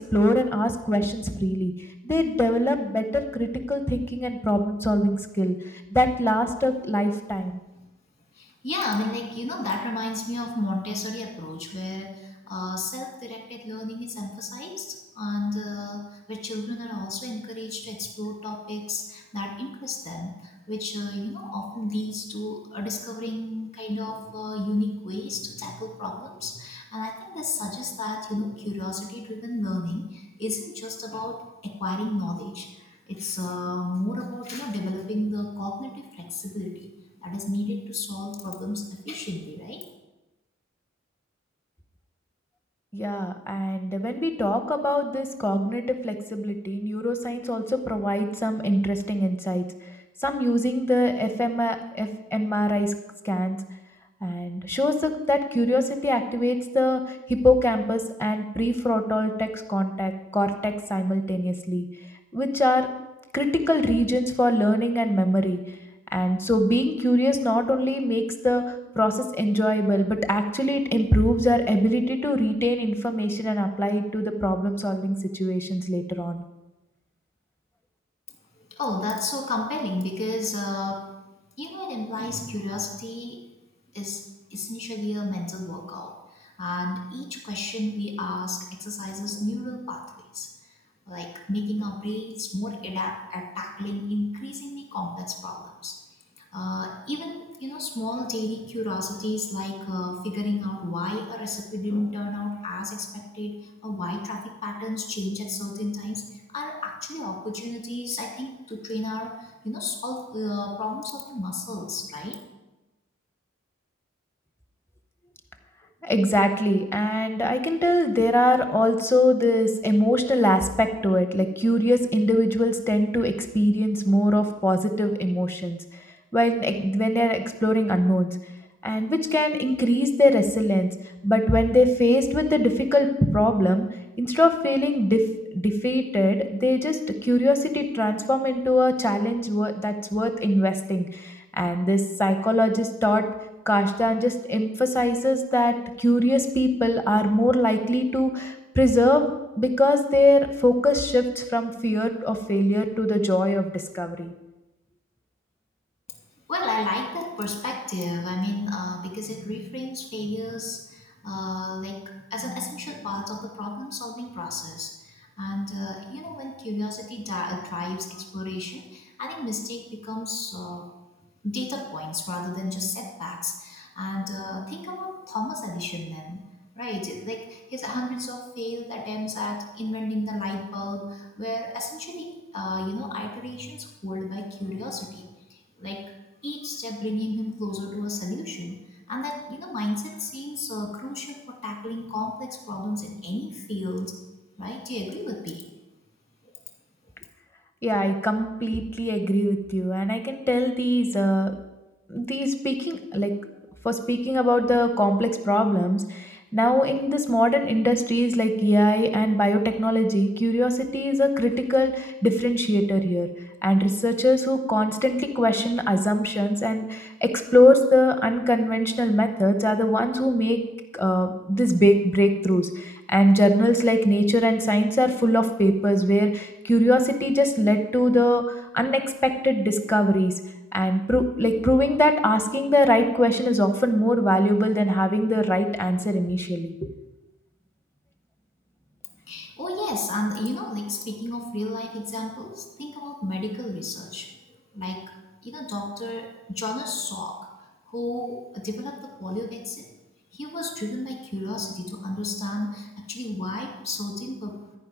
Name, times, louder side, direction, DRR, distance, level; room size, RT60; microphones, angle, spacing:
voice 1, 0.1-1.7 2.0-5.5 5.9-7.6 42.9-49.6 50.2-52.9 53.2-53.6 54.2-57.0 57.3-61.8 62.3-62.9 63.3-65.6 66.1-68.6 69.0-76.4 116.0-125.8 126.3-128.3 128.8-130.9 131.2-133.9 134.2-135.2 135.5-143.3 143.7-149.3 149.6-154.3 197.8-201.5 202.1-203.3 203.8-213.3 213.6-220.6 220.9-230.3 230.7-236.9, left 1 dB, 10° left, 7 dB, 1.0 m, -22 dB
voice 2, 8.4-36.9 37.2-39.8 78.7-81.1 81.6-83.4 83.9-84.2 84.5-90.5 91.1-96.0 96.5-112.4 156.5-170.8 171.4-176.4 176.8-186.1 186.4-188.8 189.1-194.1 194.6-195.6 239.3-244.4 244.7-245.1 245.4-247.5 247.8-249.9 250.3-254.8, left 2 dB, 35° left, 1 dB, 2.4 m, -32 dB
14.0 x 5.4 x 9.1 m, 1.0 s
head